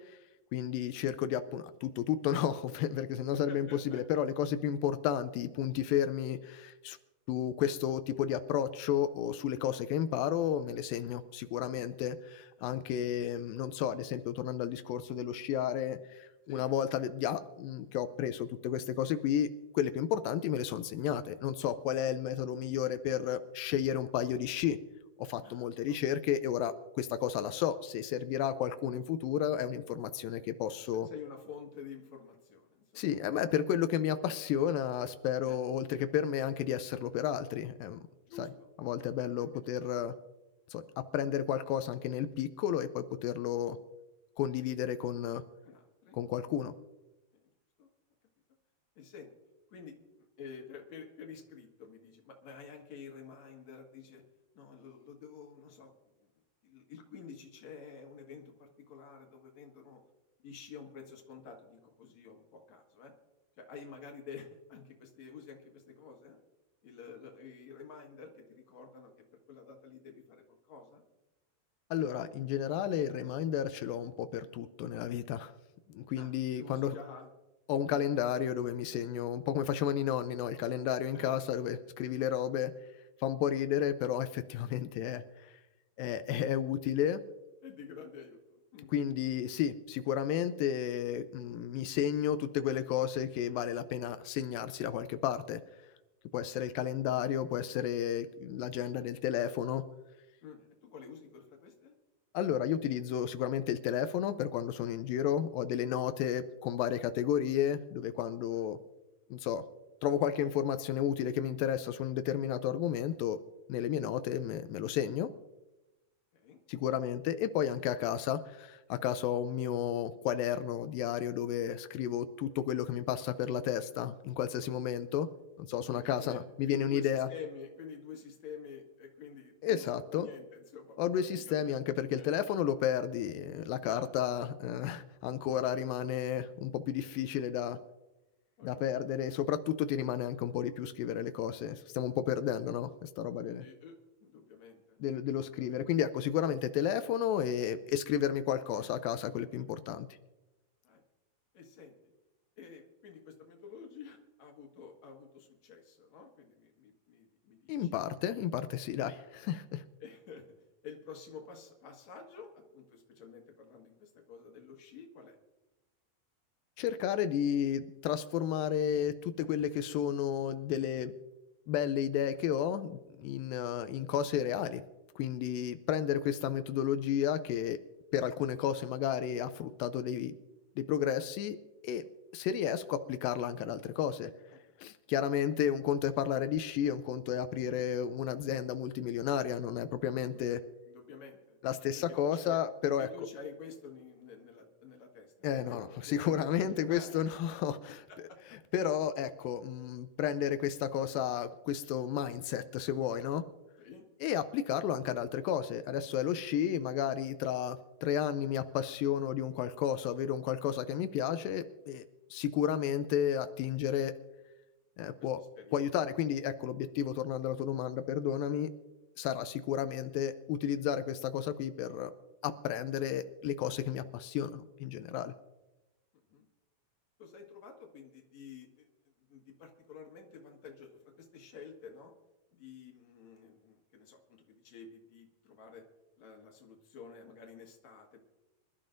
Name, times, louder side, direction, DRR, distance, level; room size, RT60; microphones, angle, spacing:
voice 1, 0.5-7.0 7.3-19.5 19.7-24.8 25.2-31.1 33.0-38.0 38.4-38.5 38.8-40.1 40.7-43.8 44.4-45.4 46.2-46.7 71.9-75.5 75.9-77.0 77.7-82.7 83.2-85.5 86.0-87.2 88.9-95.6 96.3-99.8 102.3-108.8 109.3-109.6 110.0-113.4 113.7-115.3 116.7-125.3 125.6-127.3 129.6-130.3 131.0-137.8 138.6-143.6 145.0-150.1 157.7-159.8 166.8-171.1 171.7-174.8 175.2-177.8 178.1-180.3 180.8-181.6 181.8-182.0 182.3-184.3 184.8-190.6 191.6-193.1 195.4-198.0 198.7-203.4 204.2-212.1 212.3-214.1 215.0-215.4 215.7-218.7 219.2-222.1 222.4-225.3, left 10 dB, 90° left, 10 dB, 2.4 m, -32 dB
voice 2, 3.3-4.0 12.6-12.7 16.5-16.7 25.4-26.0 31.0-33.2 35.5-35.6 36.0-36.1 38.3-38.7 39.0-39.8 45.6-46.2 47.3-47.5 47.8-47.9 49.0-49.3 49.7-49.9 50.4-54.2 54.5-55.9 56.2-56.3 56.6-60.0 60.4-63.1 63.6-66.4 66.8-69.1 69.5-71.0 76.2-76.3 76.6-77.3 77.7-78.1 78.9-79.2 81.1-81.3 87.6-88.9 100.4-102.0 108.5-108.8 116.3-116.6 119.4-119.5 125.9-126.4 126.7-131.9 132.1-132.3 133.8-134.1 135.6-135.7 138.6-139.2 143.6-145.9 148.8-148.9 150.8-151.0 151.5-152.1 152.6-158.0 159.0-159.2 160.0-160.4 160.8-165.4 184.5-184.6 190.2-190.6 190.9-191.6 192.2-192.6 193.0-197.2 198.1-198.4 203.8-204.0 215.2-215.8 226.3-226.5 227.2-228.9 229.2-232.1 232.5-235.8 236.2-238.2, left 6 dB, 55° left, 2 dB, 2.7 m, -50 dB
25.0 x 12.5 x 2.6 m, 1.0 s
omnidirectional pair, 4.0 m